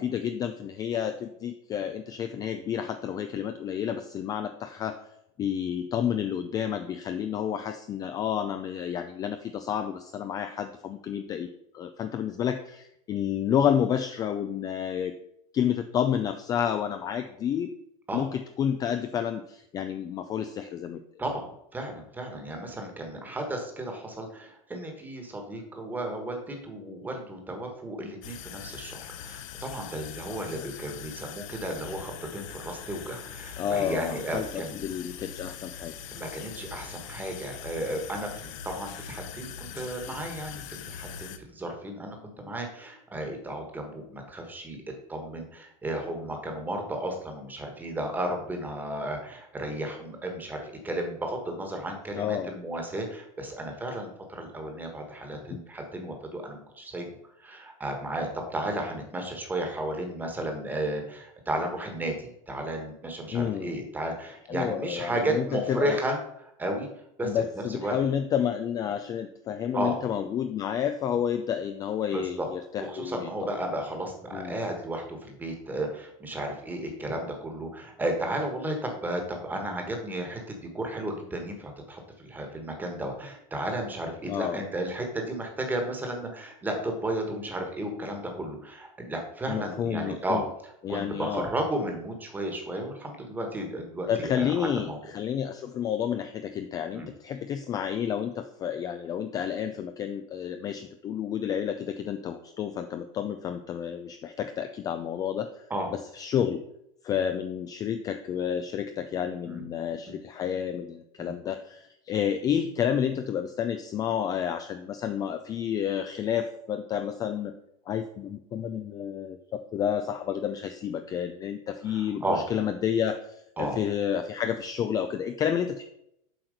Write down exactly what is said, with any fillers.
مفيدة جدًا في إن هي تدّيك أنت شايف إن هي كبيرة حتى لو هي كلمات قليلة، بس المعنى بتاعها بيطمّن اللي قدّامك، بيخلّيه إن هو حاسس إن آه، أنا م يعني اللي أنا فيه ده صعب بس أنا معايا حد فممكن يبدأ ي فأنت بالنسبة لك اللغة المباشرة وإن كلمة اتطمّن نفسها وأنا معاك دي آه. ممكن تكون تأدّي فعلًا يعني مفعول السحر زي ما بيتقال. طبعًا، فعلًا، فعلًا، يعني مثلًا كان حدث كده حصل إن في صديق ووالدته ووالده توفوا الاتنين في نفس الشهر، فطبعًا ده اللي هو اللي ب كانوا بيسموه كده اللي هو خبطتين في الراس توجع، فيعني آه، آآ فالطة كان أكيد ال ما كانتش أحسن حاجة. ما كانتش أحسن حاجة، آآ أنا طبعًا في الحالتين كنت معاه يعني في الحالتين في الظرفين أنا كنت معاه، آآ اقعد جنبه ما تخافش، اتطمن، آآ هم كانوا مرضى أصلًا ومش عارف إيه، ده آه ربنا ريّحهم، آآ مش عارف إيه، كلام بغض النظر عن كلمات آه، المواساة، بس أنا فعلًا الفترة الأولانية بعد حالتين حالتين وفاة دول أنا ما كنتش سايبه. قاعد معاه، طب تعالَ هنتمشى شوية حوالين مثلًا آآ، تعالَ نروح النادي، تعالَ نتمشى مش عارف إمم. إيه، تعالَ يعني مش أيوه، إن حاجات أنت تبقى مُفرحة أوي، بس في بس نفس الوقت بتحاول إن أنت ما إن عشان تفهّمه إن أنت آه، موجود معاه، فهو يبدأ إن هو ي بالضبط، يرتاح وخصوصًا إن هو ويطمن. بقى بقى خلاص بقى إمم. قاعد لوحده في البيت، آآ، مش عارف إيه، الكلام ده كله، آآ، تعالَ والله طب طب أنا عجبني حتة ديكور حلوة جدًا ينفع تتحط في الح في المكان دوّة، تعالَ مش عارف إيه، لأ آه. أنت الحتة دي محتاجة مثلًا لأ تتبيض ومش عارف إيه والكلام ده كله، لأ فعلًا مفهوم، يعني آه، مفهوم. كنت يعني آه. باخرّجه من الmood شوية، شوية والحمد دلوقتي د طيب دلوقتي عدّى خلّيني الموضوع. خلّيني أشوف الموضوع من ناحيتك أنت، يعني أنت إمم، بتحب تسمع إيه لو أنت في يعني لو أنت قلقان في مكان آآ ماشي أنت بتقول وجود العيلة كده، كده أنت وسطهم فأنت متطمن، فأنت م مش محتاج تأكيد على الموضوع ده، آه، بس في الشغل فمن شريكك شريكتك يعني إمم، من آه، إمم، شريك الحياة من الكلام ده، آآ إيه الكلام اللي أنت بتبقى مستني تسمعه آآ عشان مثلًا ما في آه، خلاف فأنت مثلًا عايز تبقى متطمن إن الشخص ده صاحبك ده مش هيسيبك، إن أنت في آه، مشكلة مادية آه. في في حاجة في الشغل أو كده، إيه الكلام اللي أنت بتحب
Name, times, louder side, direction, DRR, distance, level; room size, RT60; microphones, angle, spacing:
voice 1, 0.0-5.0 5.4-11.5 11.7-15.1 15.5-17.7 18.1-21.0 30.5-30.6 33.6-36.0 52.1-52.5 55.5-55.6 63.3-63.7 64.5-66.0 67.2-73.3 74.3-74.6 84.3-84.6 89.5-90.4 90.8-91.5 94.1-106.6 107.0-117.5 117.9-125.8, left 9 dB, 20° left, 8 dB, 0.4 m, -30 dB
voice 2, 21.2-34.8 36.1-44.8 45.1-57.1 57.4-66.2 66.6-66.9 67.2-67.4 67.7-67.9 69.7-70.0 72.1-72.5 72.8-95.0 96.9-97.1 105.7-105.9 109.4-109.6 110.1-110.2 111.2-111.3 121.9-122.4 123.6-123.8, right 1 dB, 10° right, 3 dB, 1.4 m, -33 dB
sound 1, 28.2-41.4, left 8 dB, 70° left, 0.9 m, -42 dB
7.7 x 4.4 x 6.4 m, 0.76 s
supercardioid pair, 160°, 18 cm